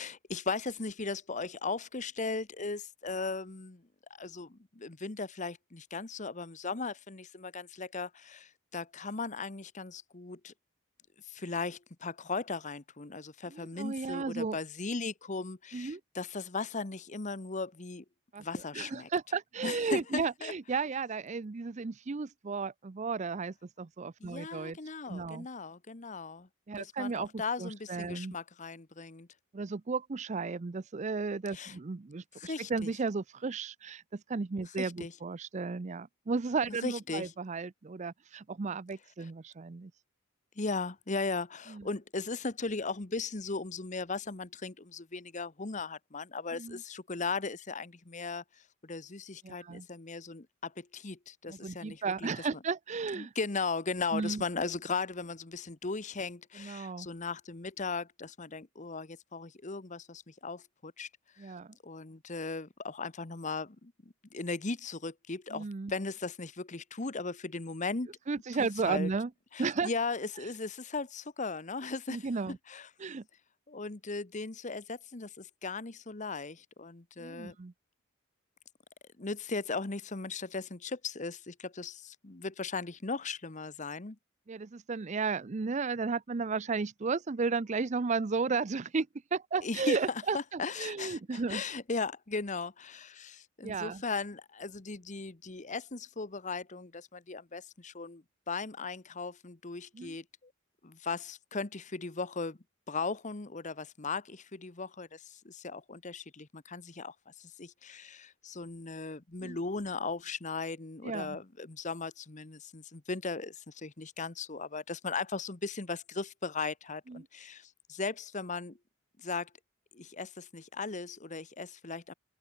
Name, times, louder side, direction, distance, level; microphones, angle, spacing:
voice 1, 0.0-3.8 4.2-10.5 11.2-18.0 18.4-19.1 19.6-20.5 24.2-26.5 26.8-29.3 31.5-31.8 32.4-32.9 34.6-35.1 36.8-37.3 39.2-39.3 40.6-48.4 48.8-52.3 53.1-61.1 61.4-68.1 68.6-69.1 69.5-72.9 73.7-77.6 79.2-84.2 89.6-90.0 90.3-100.5 100.8-102.6 102.9-118.8 119.2-119.5 119.9-122.1, left 4 dB, 35° left, 1.0 m, -37 dB
voice 2, 13.5-14.6 15.7-16.0 18.3-18.4 18.8-24.8 25.1-25.5 26.7-27.3 27.6-28.3 29.5-39.9 41.7-41.8 46.5-46.8 49.4-49.9 51.5-53.3 54.1-54.4 56.6-57.1 61.4-61.7 65.5-65.9 68.3-69.3 69.6-69.9 72.1-72.6 73.0-73.2 77.2-77.7 84.5-91.6 93.6-94.0 99.9-100.2 109.4-109.6 111.0-111.4 117.1-117.3, right 4 dB, 35° right, 0.5 m, -34 dB
head